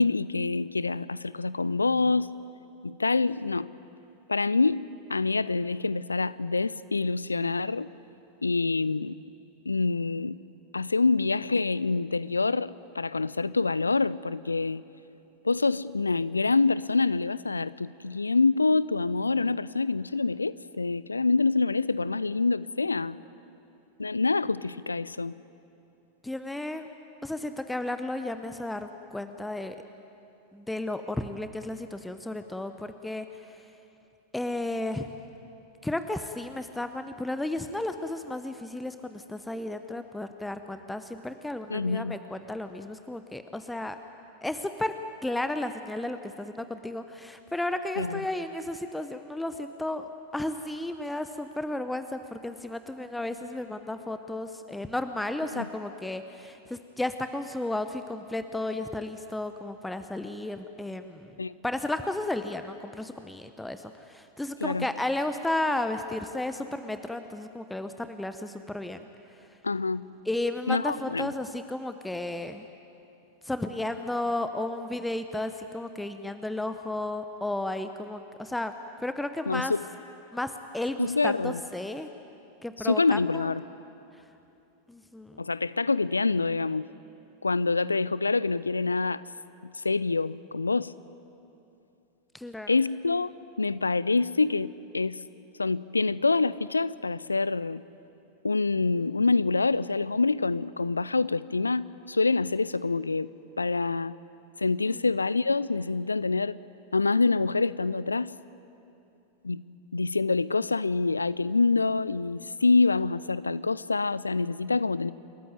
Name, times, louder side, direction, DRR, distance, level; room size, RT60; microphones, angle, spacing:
voice 1, 0.0-2.3 2.8-3.7 4.3-4.8 5.1-7.9 8.4-9.2 9.7-10.4 10.7-14.8 15.4-23.2 24.0-25.3 41.7-42.1 48.0-48.2 55.5-55.7 61.4-61.5 64.6-64.9 69.6-70.0 70.7-71.3 79.5-79.8 81.0-81.6 82.8-83.6 85.4-86.9 87.4-89.2 89.8-90.9 92.7-93.3 93.6-95.2 95.6-97.8 98.4-103.3 103.6-104.1 104.6-106.6 106.9-108.3 109.4-109.6 109.9-115.1, left 3 dB, 80° left, 19 dB, 0.5 m, -26 dB
voice 2, 26.2-26.9 27.2-29.8 30.5-33.3 34.3-35.1 35.8-44.0 44.4-44.9 45.2-69.1 70.3-72.7 73.4-78.7 79.0-79.7 80.3-82.1 82.6-83.5 84.9-85.4 92.3-92.7 104.9-105.0, left 1 dB, 5° left, 9 dB, 0.9 m, -33 dB
28.5 x 14.5 x 9.6 m, 2.8 s
figure-of-eight pair, 90°, 0 cm